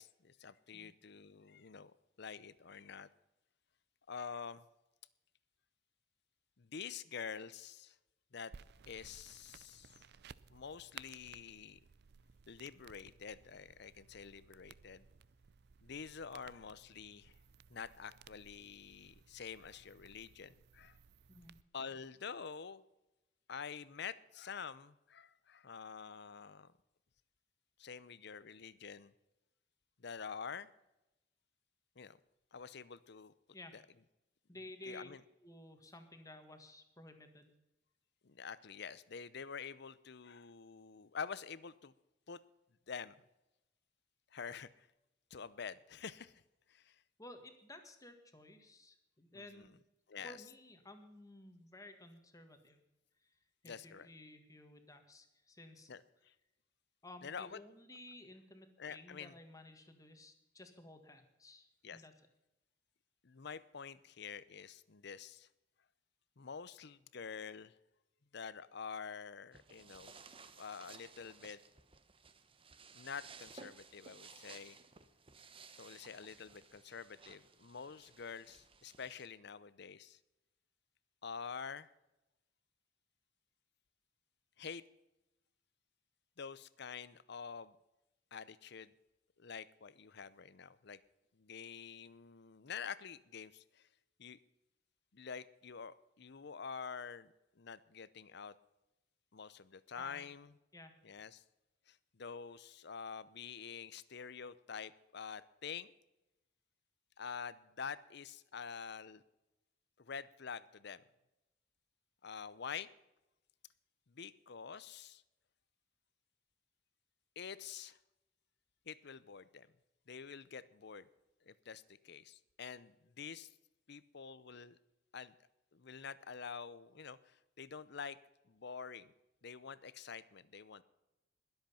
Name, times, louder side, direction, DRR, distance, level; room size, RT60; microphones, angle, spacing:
voice 1, 0.0-3.1 4.1-4.6 6.6-8.0 8.3-8.5 8.9-10.0 10.5-11.8 12.5-15.0 15.8-17.4 17.7-21.0 21.7-22.8 23.5-26.7 27.8-29.1 30.0-30.7 32.0-32.2 32.5-33.3 33.7-33.8 34.9-35.2 38.2-41.9 42.3-42.4 42.9-43.1 44.3-44.9 45.3-46.4 46.7-47.0 49.3-49.7 50.1-50.4 53.6-54.1 55.9-56.3 57.2-57.6 58.8-59.3 61.8-62.0 63.2-65.5 66.4-67.7 68.3-70.2 70.6-71.6 72.9-74.8 75.8-80.2 81.2-81.9 84.6-84.8 86.4-87.8 88.3-88.9 89.4-91.0 91.4-93.9 94.2-94.4 95.1-98.5 99.3-100.5 101.0-101.4 101.9-105.9 107.2-109.2 110.0-111.0 112.2-112.9 114.1-115.2 117.4-118.0 118.9-119.7 120.1-121.1 121.5-123.5 123.9-124.8 125.1-125.3 125.7-128.2 128.4-129.1 129.4-130.8, left 6 dB, 60° left, 17 dB, 0.7 m, -47 dB
sound 1, 8.5-21.6, right 7 dB, 60° right, 0.5 m, -59 dB
voice 2, 34.5-35.1 35.4-37.6 47.2-49.8 50.2-52.8 53.2-55.9 57.0-62.1 99.9-100.3 100.7-100.9, left 1 dB, 20° left, 7 dB, 1.8 m, -55 dB
sound 2, 69.5-79.3, right 5 dB, 30° right, 1.0 m, -58 dB
21.0 x 8.0 x 5.7 m, 0.93 s
head